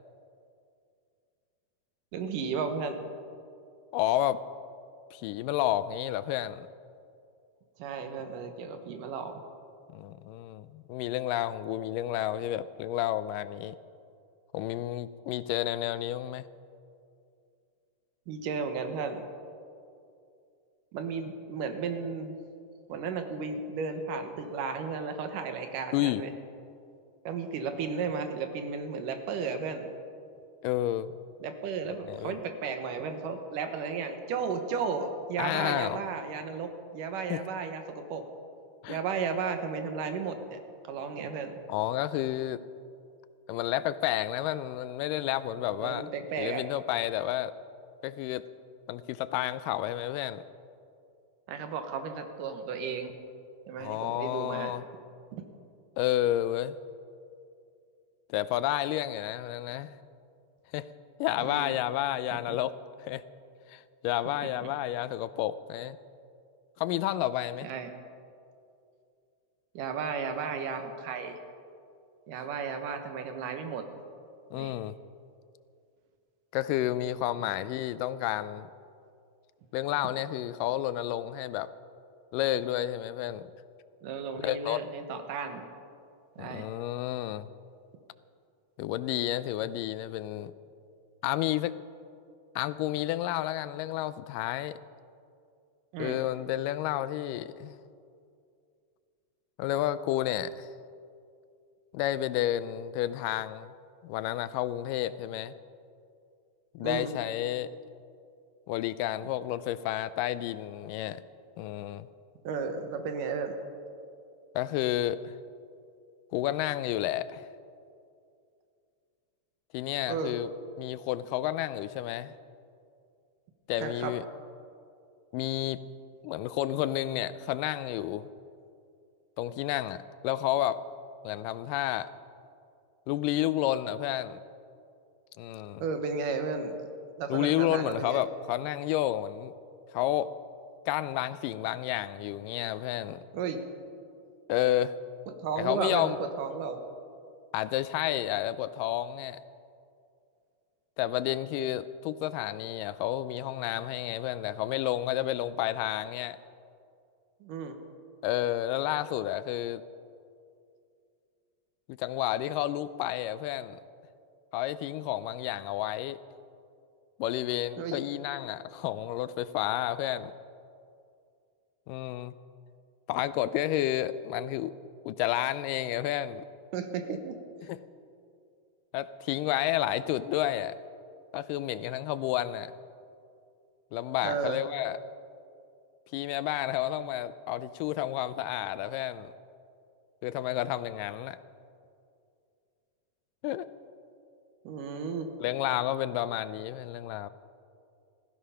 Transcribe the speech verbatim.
เรื่องผีเปล่าเพื่อนอ๋อแบบผีมาหลอกงี้เหรอเพื่อนใช่เพื่อนมันจะเกี่ยวกับผีมาหลอกอืมมีเรื่องราวของกูมีเรื่องราวที่แบบเรื่องราวประมาณนี้ผมมีมีมีเจอแนวแนวนี้บ้างไหมมีเจอเหมือนกันเพื่อนมันมีเหมือนเป็นวันนั้นนะกูไปเดินผ่านตึกร้างเพื่อนแล้วเขาถ่ายรายการอุ้ยกันเลยก็มีศิลปินด้วยมาศิลปินเป็นเหมือนแรปเปอร์อะเพื่อนเออแรปเปอร์แล้วแบบเขาเป็นแปลกๆหน่อยเพื่อนเขาแรปอะไรอย่างโจ้โจ้ยาอ้าบ้ายาวบ้ายานรกยาบ้ายาบ้ายาสกปรกยาบ้ายาบ้าทำไมทำลายไม่หมดเนี่ยเขาร้องไงเพื่อนอ๋อก็คือมันแรปแปลกๆนะมันมันไม่ได้แรปเหมือนแบบว่าเออมันแปลศิลกๆอ่ะปินทั่วไปแต่ว่าก็คือมันคือสไตล์ของเขาใช่ไหมเพื่อนใช่เขาบอกเขาเป็นตัวของตัวเองใช่ไหมอ๋อที่ผมได้ดูมาเออเว้ยแต่พอได้เรื่องอย่างนะนั้นนะยาบ้ายาบ้ายานรกยาบ้ายาบ้ายาสกปรกนะเขามีท่อนต่อไปไหมใช่ยาบ้ายาบ้ายาของใครยาบ้ายาบ้าทำไมทำลายไม่หมดอืนี่มก็คือมีความหมายที่ต้องการเรื่องเล่าเนี่ยคือเขารณรงค์ให้แบบเลิกด้วยใช่ไหมเพื่อนแล้วลงให้เลิกรถเลิกให้ต่อต้านอืใช่มถือว่าดีนะถือว่าดีนะเป็นอามีสักอากูมีเรื่องเล่าแล้วกันเรื่องเล่าสุดท้ายอืคือมมันเป็นเรื่องเล่าที่เขาเรียกว่ากูเนี่ยได้ไปเดินเดินทางวันนั้นนะเข้ากรุงเทพใช่ไหมอืได้ใช้มบริการพวกรถไฟฟ้าใต้ดินเนี่ยอืมเออแล้วเป็นไงแบบก็คือกูก็นั่งอยู่แหละทีเนี้ยเออคือมีคนเขาก็นั่งอยู่ใช่ไหมแต่มีครับมีเหมือนคนคนหนึงเนี่ยเขานั่งอยู่ตรงที่นั่งอ่ะแล้วเขาแบบเหมือนทำท่าลุกลี้ลุกลนอ่ะเพื่อนอืมเออเป็นไงเพื่อนลักลุษกลี้ลุกลณะท่าทางเป็นไงเหมือนเขาแบบเขานั่งโยกเหมือนเขากั้นบางสิ่งบางอย่างอยู่เงี้ยเพื่อนเฮ้ยเออปวดท้อแต่งหรือเปล่าเขาไม่ยอมเพื่อนปวดท้องหรือเปล่าอาจจะใช่อาจจะปวดท้องเนี่ยแต่ประเด็นคือทุกสถานีอ่ะเขามีห้องน้ำให้ไงเพื่อนแต่เขาไม่ลงก็จะไปลงปลายทางเนี่ยอืมเออแล้วล่าสุดอ่ะคือคือจังหวะที่เขาลุกไปอ่ะเพื่อนเขาให้ทิ้งของบางอย่างเอาไว้บริเวณเฮ้ยเก้าอี้นั่งอ่ะของรถไฟฟ้าเพื่อนอืมปรากฏก็คือมันคืออุจจาระนั่นเองอ่ะเพื่อนแล้วทิ้งไว้หลายจุดด้วยอ่ะก็คือเหม็นกันทั้งขบวนอ่ะลำบาเอกเขาเรียกว่าอพี่แม่บ้านเขาต้องมาเอาทิชชู่ทำความสะอาดอ่ะเพื่อนคือทำไมเขาทำอย่างนั้นอ่ะ อืมเรื่องราวก็เป็นประมาณนี้เป็นเรื่องราว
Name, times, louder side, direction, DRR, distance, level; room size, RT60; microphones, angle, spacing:
voice 1, 2.1-3.0 7.8-9.4 18.3-19.3 20.9-22.4 22.9-26.3 27.3-29.9 31.4-38.3 38.9-40.6 40.9-41.6 45.8-46.6 51.5-53.2 53.7-54.7 55.3-55.4 61.4-61.7 62.3-62.6 64.4-64.7 67.6-67.9 69.7-71.4 72.3-73.9 74.5-74.7 84.0-85.7 86.4-86.7 95.9-96.2 106.8-107.1 112.4-113.6 120.1-120.4 123.8-124.1 135.8-136.8 137.2-138.2 143.3-143.6 145.4-146.8 157.4-157.8 167.8-168.0 176.7-177.4 184.2-184.6 194.6-195.3, right 5 dB, 80° right, 7 dB, 2.7 m, -34 dB
voice 2, 3.9-4.4 5.1-6.7 9.9-13.8 14.5-16.5 25.9-26.2 30.6-31.1 32.1-32.4 35.4-36.0 37.3-37.4 38.8-39.0 41.7-42.6 43.5-46.1 46.4-47.5 48.0-48.4 48.9-50.4 53.8-54.9 56.0-56.8 58.3-60.0 60.7-60.9 61.2-62.7 63.0-63.2 63.7-66.0 66.8-67.7 74.5-75.0 76.5-78.7 79.7-81.7 82.3-83.5 84.4-84.8 86.4-87.5 88.8-90.5 91.2-91.8 92.6-94.8 96.0-97.8 99.6-100.7 101.9-103.7 104.0-105.5 106.8-107.7 108.7-111.2 111.6-112.1 114.6-115.3 116.3-117.4 119.7-120.5 120.8-122.3 123.7-124.3 125.3-125.8 126.2-128.3 129.4-130.8 131.2-132.1 133.1-134.4 135.4-135.8 137.3-139.5 139.9-140.3 140.9-143.2 144.5-145.0 145.6-146.2 147.5-149.4 151.0-156.4 158.2-159.8 161.9-163.8 164.5-166.2 167.2-170.3 171.9-172.3 173.1-174.7 175.1-176.4 177.7-177.8 178.9-180.8 181.3-182.7 183.9-185.0 186.1-189.3 190.2-191.4 193.4-193.7 195.4-197.3, left 13 dB, 85° left, 15 dB, 2.2 m, -30 dB
16.5 x 14.5 x 5.6 m, 2.4 s
omnidirectional pair, 3.8 m